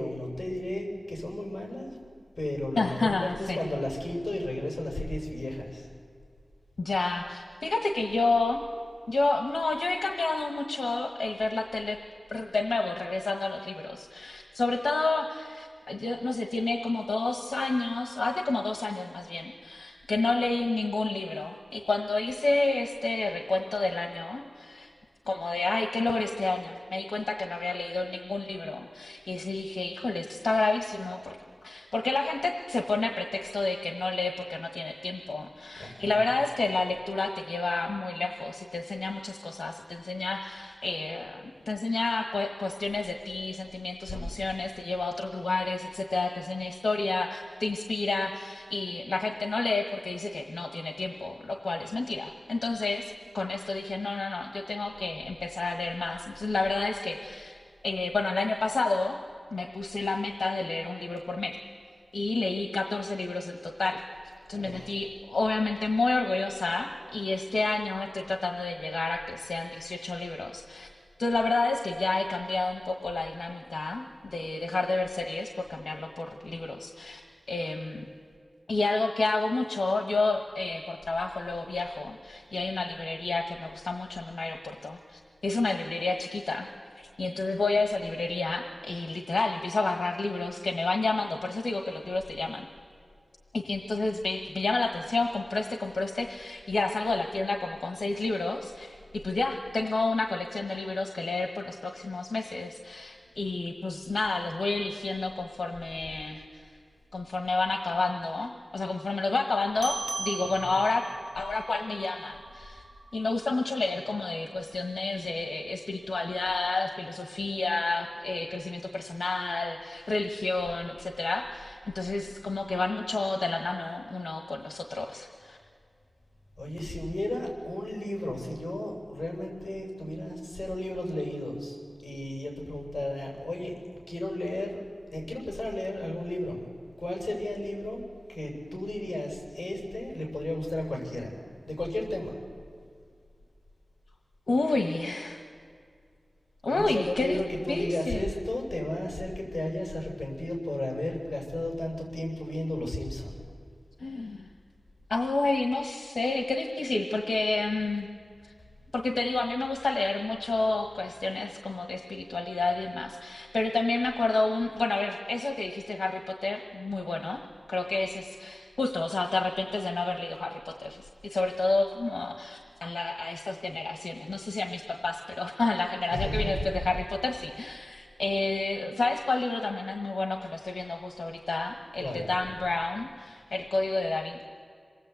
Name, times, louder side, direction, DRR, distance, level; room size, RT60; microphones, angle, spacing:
voice 1, 0.0-2.0 2.4-3.1 3.4-5.9 35.8-36.2 44.1-44.2 64.5-64.9 110.4-110.8 126.6-134.8 135.1-136.7 137.0-138.0 138.3-141.4 141.7-142.4 146.7-153.4 176.1-176.6 182.0-182.3, left 1 dB, 50° left, 0 dB, 7.0 m, -34 dB
voice 2, 2.7-3.6 6.8-8.6 9.1-12.0 12.3-24.9 25.2-31.4 31.6-59.2 59.5-61.6 62.1-64.0 64.5-70.9 71.2-77.2 77.5-78.1 78.7-86.7 87.0-92.7 93.5-106.6 107.1-111.0 111.3-112.8 113.1-125.6 144.5-145.4 146.6-147.4 147.7-148.2 154.0-154.5 155.1-158.1 158.4-158.5 158.9-167.4 167.7-184.4, left 3 dB, 85° left, 3 dB, 1.4 m, -30 dB
sound 1, 109.8-114.6, right 3 dB, 75° right, 0.8 m, -39 dB
27.5 x 20.5 x 8.3 m, 2.2 s
wide cardioid pair, 70°, 0 cm